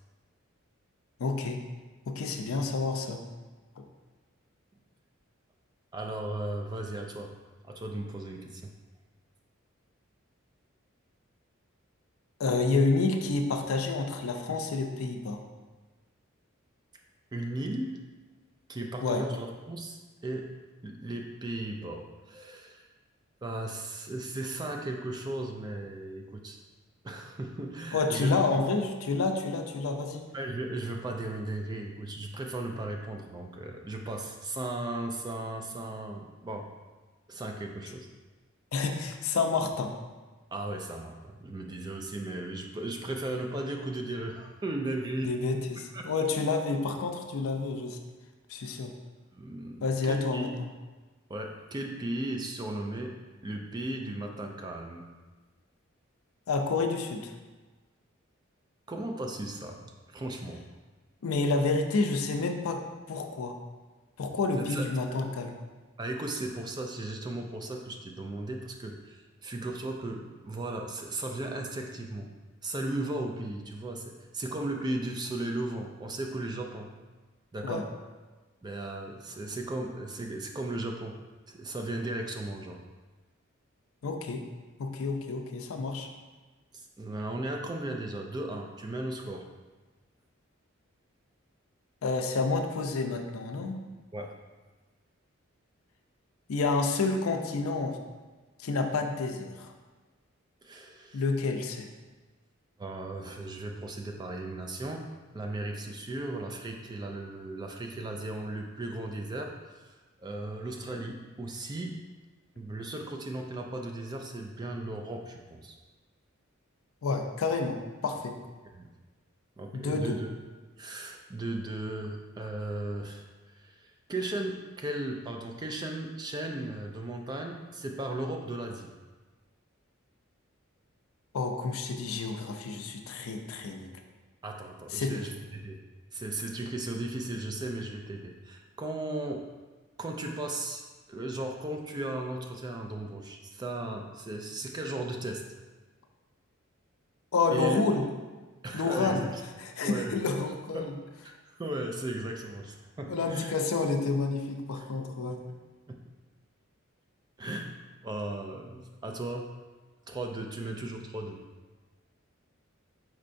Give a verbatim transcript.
Ok, ok, c'est bien à savoir ça. Alors, euh, vas-y, à toi. À toi de me poser une question. Euh, Il y a une île qui est partagée entre la France et les Pays-Bas. Une île qui est partagée Ouais, entre la France et les Pays-Bas. Bah, c'est c'est ça quelque chose, mais écoute. ouais, tu Je l'as, en vrai, tu l'as, tu l'as, tu l'as, vas-y. ne veux pas dire une dinguerie, écoute. Je préfère ne pas répondre, donc euh, je passe. Sans, sans, sans, bon, sans quelque chose. Saint-Martin. Ah ouais, ça marche. Je me disais aussi, mais je, je préfère ne pas dire que de dire une dinguerie. Des bêtises. Ouais, tu l'avais, par contre, tu l'avais, je sais. Je suis sûr. Hum, Vas-y, à Quel toi pays, maintenant. ouais, quel pays est surnommé le pays du matin calme? Ah, Corée du Sud. Comment t'as su ça? Franchement. Mais la vérité, je sais même pas pourquoi. Pourquoi le pays Ça- du matin calme? Ah, écoute, c'est pour ça, c'est justement pour ça que je t'ai demandé, parce que figure-toi que, voilà, ça ça vient instinctivement. Ça lui va au pays, tu vois. C'est c'est comme le pays du soleil levant. On sait que le Japon, Ouais. d'accord? Ben, euh, c'est c'est comme, c'est c'est comme le Japon. C'est- Ça vient directement, genre. Ok, ok, ok, ok, ça marche. Euh, On est à combien déjà? Deux un. Tu mènes au score. Euh, c'est à moi de poser maintenant, non? Ouais. Il y a un seul continent qui n'a pas de désert. Lequel c'est? Euh, je vais procéder par élimination. L'Amérique, c'est sûr. L'Afrique et la- le- l'Afrique et l'Asie ont le plus grand désert. Euh, L'Australie aussi. Le seul continent qui n'a pas de désert, c'est bien l'Europe, je pense. Ouais, carrément, parfait. Ok, Deux deux deux. deux. deux deux. Euh, quelle chaîne, quelle, pardon, quelle chaîne, chaîne de montagne sépare l'Europe de l'Asie? Oh, comme je t'ai dit, géographie, je suis très très nul. Attends, attends, je vais, je vais C'est... t'aider. C'est c'est une question difficile, je sais, mais je vais t'aider. Quand, quand tu passes, euh, genre, quand tu as un entretien d'embauche, ça, c'est c'est quel genre de test? Oh, le Et, roule, l'oral, ouais, l'oral. ouais, c'est exactement ça. L'indication, elle était magnifique par contre. Ouais. Euh, à toi, trois deux, tu mets toujours trois deux.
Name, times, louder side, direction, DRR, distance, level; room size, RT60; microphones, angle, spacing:
voice 1, 1.2-1.6 2.1-3.2 3.8-3.9 12.4-15.4 19.0-19.2 27.9-30.2 38.7-39.9 45.3-48.0 48.5-48.9 49.8-50.7 56.5-57.3 61.2-62.8 63.1-63.6 64.2-65.6 77.6-77.8 84.0-84.4 84.8-86.1 92.0-93.8 96.5-98.0 98.6-99.7 101.1-101.9 117.0-118.4 119.7-120.2 131.3-133.9 134.9-135.1 147.3-148.0 148.7-149.2 149.6-150.9 153.0-155.4, left 3 dB, 90° left, 5 dB, 0.5 m, -29 dB
voice 2, 5.9-7.3 7.6-8.7 17.3-18.0 18.7-20.0 20.2-20.5 20.8-22.9 23.4-26.6 27.0-28.6 30.3-36.7 37.3-38.1 40.5-45.3 45.9-46.1 49.3-50.5 51.3-53.1 53.4-55.1 58.9-60.6 64.5-65.3 66.0-72.3 72.6-76.9 77.5-77.9 78.6-81.2 81.5-82.8 86.7-89.4 94.1-94.3 100.6-101.2 102.8-105.1 105.3-112.0 112.6-115.8 118.7-118.9 119.6-120.3 120.8-128.9 134.4-135.8 136.1-139.4 140.0-145.4 147.5-147.8 148.6-149.4 149.8-150.1 150.7-150.9 151.2-153.5 154.8-154.9 155.9-156.0 157.4-159.5 160.1-161.4, right 1 dB, 20° right, 3 dB, 0.3 m, -36 dB
4.5 x 4.3 x 2.5 m, 1.3 s
head